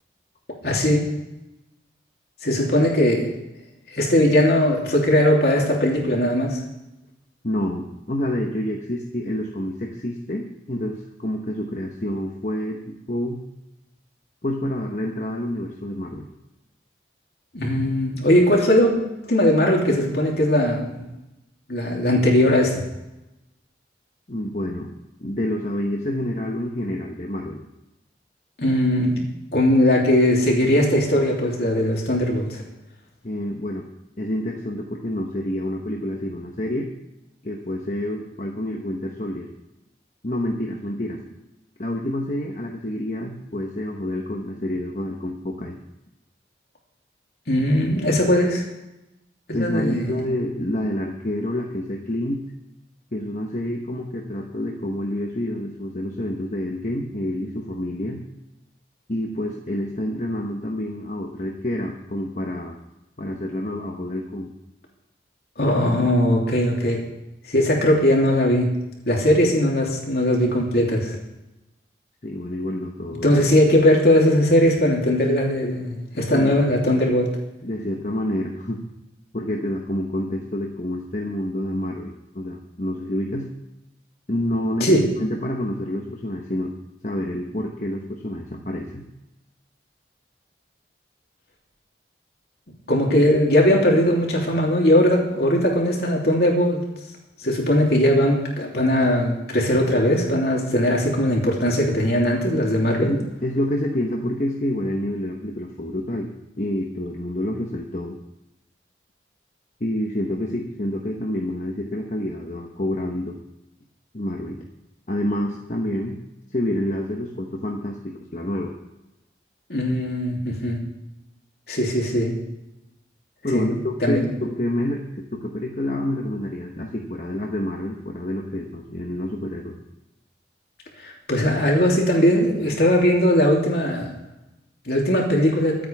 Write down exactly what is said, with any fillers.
Así, se supone que este villano fue creado para esta película nada más. No, o sea, de hecho ya existe, en los cómics existe, entonces como que su creación fue tipo, pues para darle entrada al universo de Marvel. Mm, Oye, ¿cuál fue la última de Marvel que se supone que es la, la, la anterior a esta? Mm, Bueno, de los Avengers en general o en general de Marvel. Mm, con la que seguiría esta historia, pues la de los Thunderbolts. Eh, bueno, es interesante porque no sería una película sino una serie que fuese Falcon y el Winter Soldier. No, mentiras, mentiras. La última serie a la que seguiría fuese Ojo de Halcón, la serie de Ojo de Halcón, Hawkeye. Mm, ¿esa cuál es? Es la Esa es la, de... de, la del arquero, la que es de Clint, que es una serie como que trata de cómo él vive su vida después de los eventos de Endgame, él y su familia. Y pues él está entrenando también a otra arquera como para, para hacer la nueva Ojo de Halcón. Oh, ok, ok. Sí, esa creo que ya no la vi. La serie sí no las, no las vi completas. Sí, bueno, igual no Entonces todo, sí hay que ver todas esas series para entender la de esta nueva, la Thunderbolt. de cierta manera, porque te da como un contexto de cómo está el mundo de Marvel. O sea, no sé si ubicas, no necesariamente Sí. para conocer los personajes, sino saber el por qué los personajes aparecen. Como que ya habían perdido mucha fama, ¿no? Y ahora, ahorita con esta Thunderbolt se supone que ya van, van a crecer otra vez, van a tener así como la importancia que tenían antes las de Marvel. Es lo que se piensa porque es que igual el nivel de la película fue brutal y todo el mundo lo resaltó. Y siento que sí, siento que también van a decir que la calidad va cobrando Marvel. Además, también se vienen las de los Cuatro Fantásticos, la nueva. Mm, ujú. Sí, sí, sí. Pero bueno, Sí, ¿tú qué, tú también. qué, me, tú qué película me recomendarías? Así, fuera de las de Marvel, fuera de lo que es más bien los superhéroes. Pues a- algo así también. Estaba viendo la última, la última película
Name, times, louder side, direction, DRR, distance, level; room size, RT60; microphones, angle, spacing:
voice 1, 0.6-1.1 2.4-3.3 3.9-6.6 17.5-18.9 19.3-21.1 21.7-22.8 28.6-29.2 29.5-32.6 47.5-48.6 49.5-50.2 65.6-67.0 67.5-68.7 69.1-71.1 73.2-77.3 84.8-85.0 92.9-96.8 97.4-103.1 119.7-120.8 121.7-122.3 123.5-124.2 131.0-134.1 134.8-135.8, left 1 dB, 60° left, -2 dB, 3.3 m, -19 dB
voice 2, 7.4-13.4 14.4-16.3 24.3-27.6 33.2-33.9 34.2-36.9 37.4-39.5 40.2-41.2 41.8-45.8 49.5-52.4 53.1-58.2 59.1-62.8 63.2-64.5 72.2-73.3 76.1-76.6 77.6-78.8 79.3-83.5 84.3-86.7 87.0-89.1 103.0-106.3 106.6-108.2 109.8-113.4 114.1-114.6 115.1-116.2 116.5-118.7 123.4-129.8, left 1 dB, 40° left, 0 dB, 1.1 m, -28 dB
23.5 x 9.0 x 3.6 m, 0.94 s
head